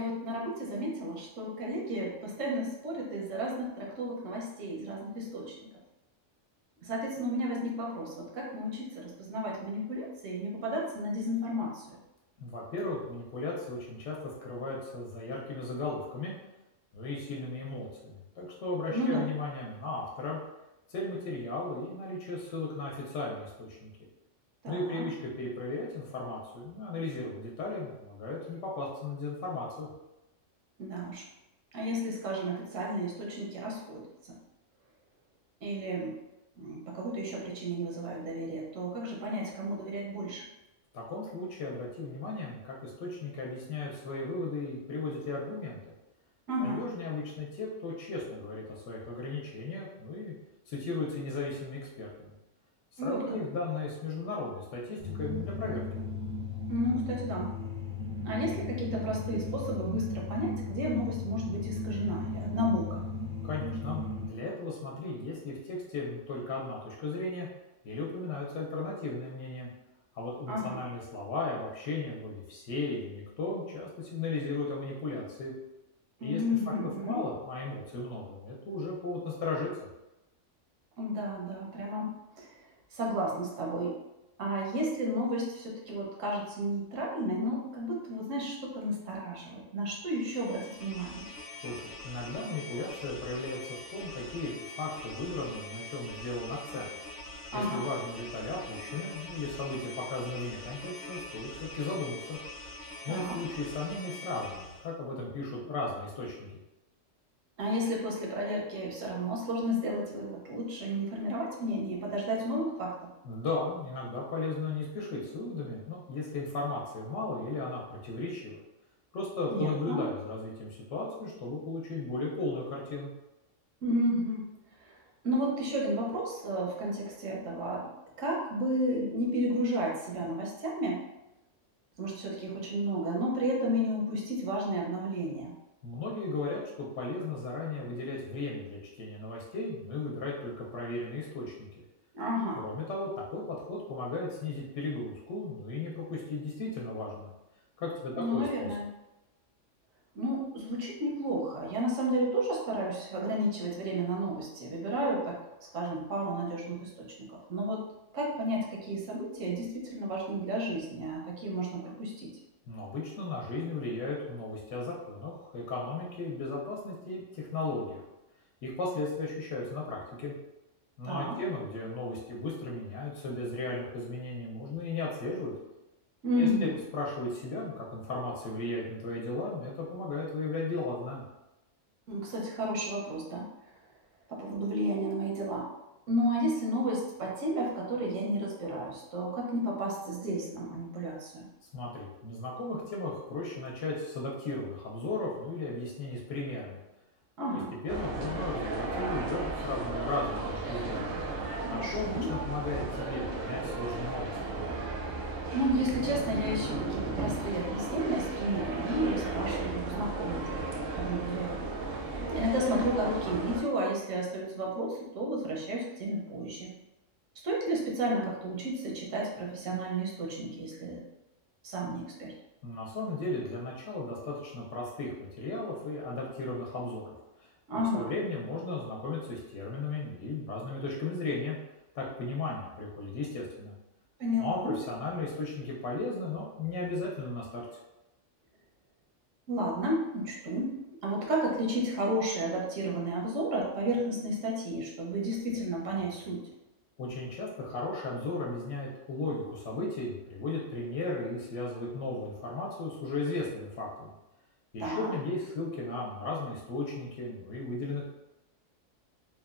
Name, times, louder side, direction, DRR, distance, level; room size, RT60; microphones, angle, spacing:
voice 1, 0.0-5.5 6.8-12.0 18.9-19.2 24.6-25.1 30.8-31.2 31.7-34.1 35.6-36.1 36.6-40.4 46.5-46.8 53.0-53.4 56.7-57.5 58.2-63.0 70.5-70.8 76.2-77.2 81.0-82.5 82.9-84.0 84.4-91.2 97.5-97.8 103.0-103.4 107.6-113.1 119.5-120.0 123.8-124.5 124.8-125.0 125.2-127.9 128.2-131.0 132.0-135.5 142.1-142.6 148.1-148.9 150.1-155.4 155.7-156.9 157.2-157.8 158.1-162.3 171.0-171.4 176.2-176.8 182.1-183.5 184.3-185.7 186.1-191.4 197.4-197.7 201.6-202.3 205.5-210.5 210.9-211.6 212.3-216.7 217.4-221.0 221.6-222.3 227.7-228.1 234.2-234.8 239.5-240.7 241.0-246.4 254.8-255.1, equal, 85° right, -2 dB, 1.1 m, -32 dB
voice 2, 12.4-14.2 14.4-16.3 16.9-20.4 20.9-23.9 24.7-29.9 40.9-45.8 46.6-50.3 50.7-52.3 52.9-56.0 63.4-67.5 67.8-69.7 70.1-75.5 76.2-76.6 77.0-79.7 91.6-96.9 97.5-102.4 103.0-106.5 113.2-118.6 119.1-123.1 135.8-141.7 142.6-147.3 147.8-148.7 162.7-168.1 168.6-170.3 171.0-175.5 176.3-181.2 191.7-196.8 197.8-201.1 201.7-204.6 222.6-231.6 231.9-233.7 234.4-237.6 247.0-254.1 254.7-258.1, left 3 dB, 75° left, -3 dB, 0.9 m, -36 dB
sound 1, 55.0-64.3, left 3 dB, 5° left, 0.4 m, -36 dB
sound 2, 90.1-104.9, left 2 dB, 45° left, 0.8 m, -44 dB
sound 3, 197.9-213.6, right 3 dB, 60° right, 0.6 m, -35 dB
3.0 x 2.2 x 2.3 m, 0.96 s
omnidirectional pair, 1.3 m